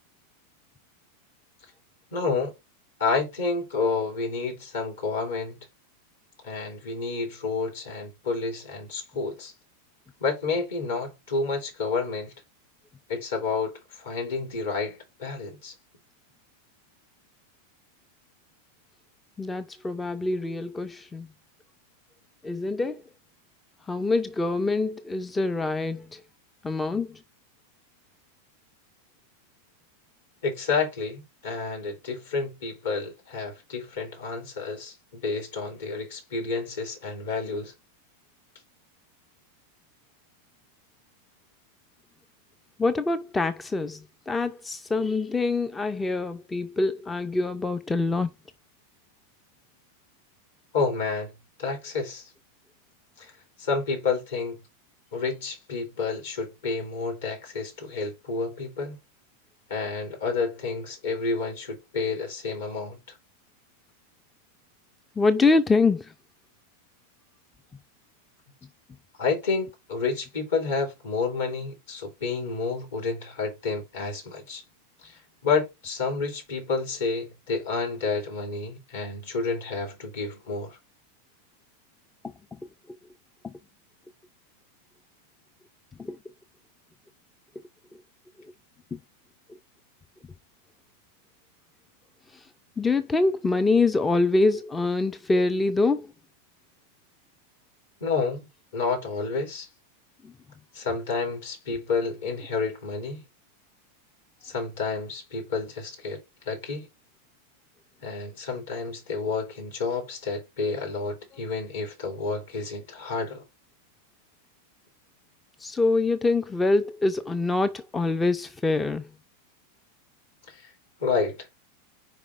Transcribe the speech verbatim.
No, I think uh, we need some government and we need roads and police and schools. But maybe not too much government. It's about finding the right balance. That's probably real question, isn't it? How much government is the right amount? Exactly. And different people have different answers based on their experiences and values. What about taxes? That's something I hear people argue about a lot. Oh man, taxes. Some people think rich people should pay more taxes to help poor people, and other thinks everyone should pay the same amount. What do you think? I think rich people have more money, so paying more wouldn't hurt them as much. But some rich people say they earn that money and shouldn't have to give more. Do you think money is always earned fairly though? No, not always. Sometimes people inherit money, sometimes people just get lucky, and sometimes they work in jobs that pay a lot even if the work isn't harder. So you think wealth is not always fair? Right.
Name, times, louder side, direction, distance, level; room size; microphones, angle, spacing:
voice 1, 2.1-2.5 3.0-5.6 6.4-9.5 10.2-12.3 13.1-15.7 30.4-37.7 50.7-51.3 51.6-52.3 53.2-53.3 53.6-54.6 55.1-59.0 59.7-63.0 69.2-74.6 75.0-80.8 98.0-98.5 98.7-99.7 100.7-103.2 104.4-106.2 106.4-106.9 108.0-113.4 120.5-120.7 121.0-121.4, left 4 dB, 60° left, 3.2 m, -30 dB
voice 2, 19.4-21.3 22.4-23.0 23.9-26.2 26.6-27.2 42.8-48.3 65.2-66.1 82.5-82.6 83.4-83.5 86.0-86.2 88.9-89.0 92.3-92.5 92.8-96.1 100.2-100.3 115.6-119.1, left 3 dB, 10° left, 0.5 m, -25 dB
5.1 x 4.9 x 4.1 m
figure-of-eight pair, 90°, 0 cm